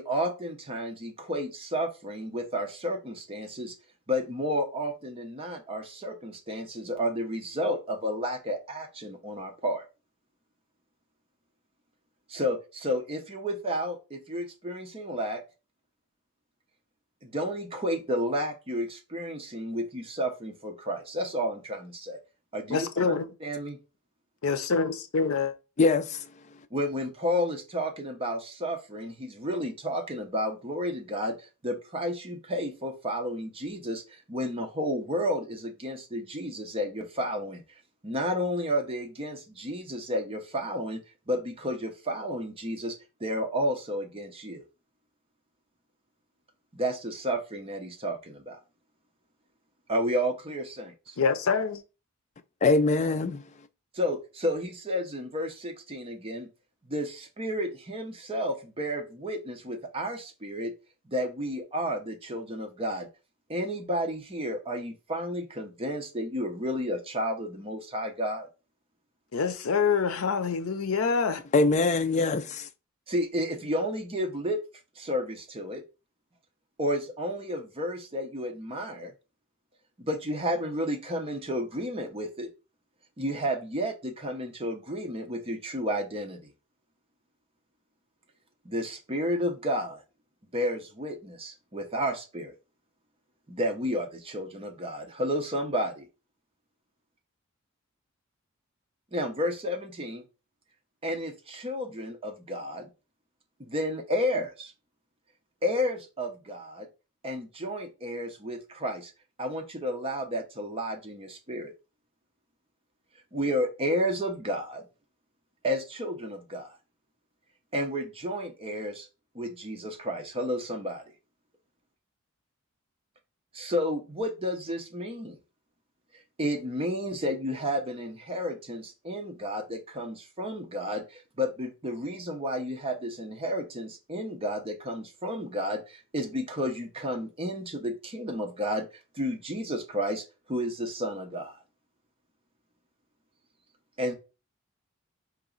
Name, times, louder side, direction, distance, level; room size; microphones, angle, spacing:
voice 1, 0.0-3.7 4.1-9.9 12.3-15.4 17.2-22.2 22.5-23.1 23.4-23.8 26.7-37.6 38.0-41.0 41.3-44.6 46.7-48.6 49.9-51.1 53.9-56.5 56.9-60.7 61.1-63.1 63.5-68.5 73.1-74.6 75.0-75.8 76.8-79.1 80.0-82.5 83.2-86.5 88.6-90.0 90.5-92.5 93.5-96.1 99.1-100.2 101.0-102.9 103.6-104.7 105.6-106.9 107.2-109.1 109.4-111.7 113.3-114.8 115.6-116.8 117.7-119.1 119.3-121.0 123.5-125.4 126.4-138.9 139.1-141.6 144.0-144.1, equal, 25° right, 0.8 m, -31 dB
voice 2, 22.7-23.3 24.4-25.5 51.2-51.8 69.3-71.4, left 5 dB, 75° left, 0.6 m, -26 dB
voice 3, 25.8-26.2 52.6-53.4 71.5-72.7, left 3 dB, 35° left, 0.3 m, -23 dB
4.5 x 2.9 x 3.9 m
head